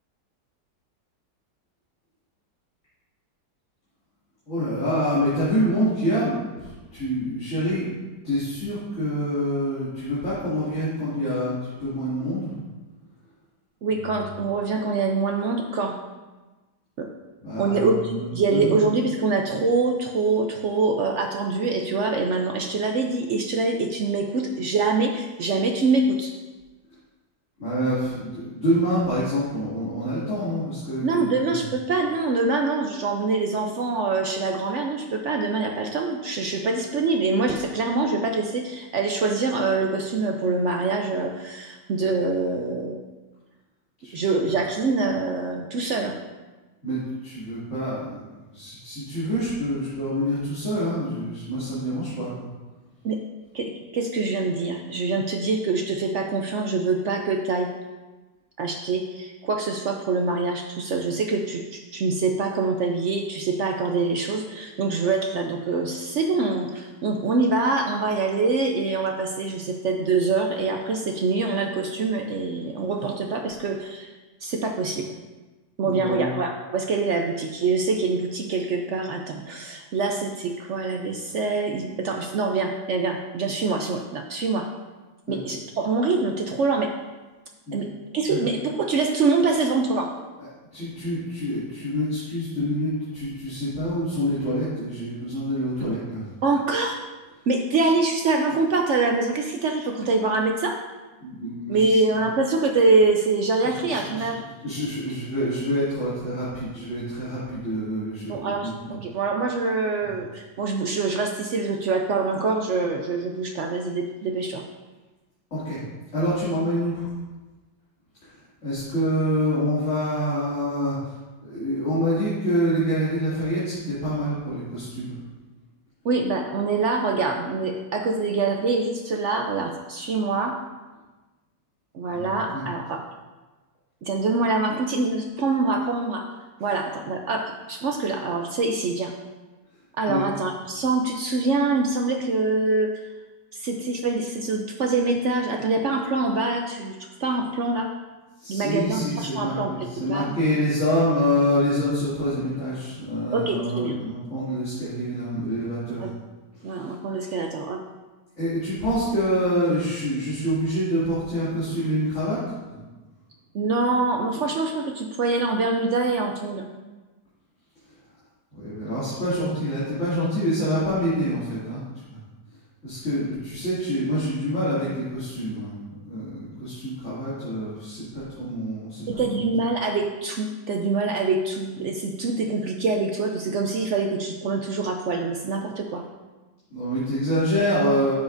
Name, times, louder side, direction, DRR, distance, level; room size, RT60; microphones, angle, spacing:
voice 1, 4.5-7.9 8.2-12.5 14.1-14.2 17.4-18.8 27.6-31.5 44.0-44.2 46.8-52.5 75.8-76.3 85.3-85.4 87.7-87.8 88.3-88.4 90.7-96.2 101.2-102.0 103.6-104.3 104.6-108.8 110.0-110.2 115.5-115.8 116.1-117.1 118.2-118.3 118.6-121.1 121.4-125.2 132.1-132.6 140.0-140.2 148.4-156.0 156.6-156.8 158.4-162.8 168.5-171.8 172.1-172.2 172.8-179.4 186.7-188.1, equal, 40° left, -12 dB, 2.7 m, -26 dB
voice 2, 13.8-16.0 17.0-17.1 17.6-26.3 31.0-43.0 44.1-46.2 53.0-53.2 53.5-57.7 58.6-74.1 74.4-75.1 75.8-84.7 85.3-86.9 87.7-87.9 88.1-90.1 96.4-97.0 97.5-100.8 101.7-104.4 108.3-114.6 126.0-130.5 131.9-133.0 134.0-136.3 136.6-139.1 139.9-142.9 143.5-147.9 148.5-149.7 150.1-150.3 153.3-154.0 156.0-156.1 156.6-157.8 163.5-166.7 179.1-186.0, right 3 dB, 75° right, 3 dB, 0.6 m, -25 dB
10.5 x 7.1 x 2.6 m, 1.2 s
omnidirectional pair, 1.9 m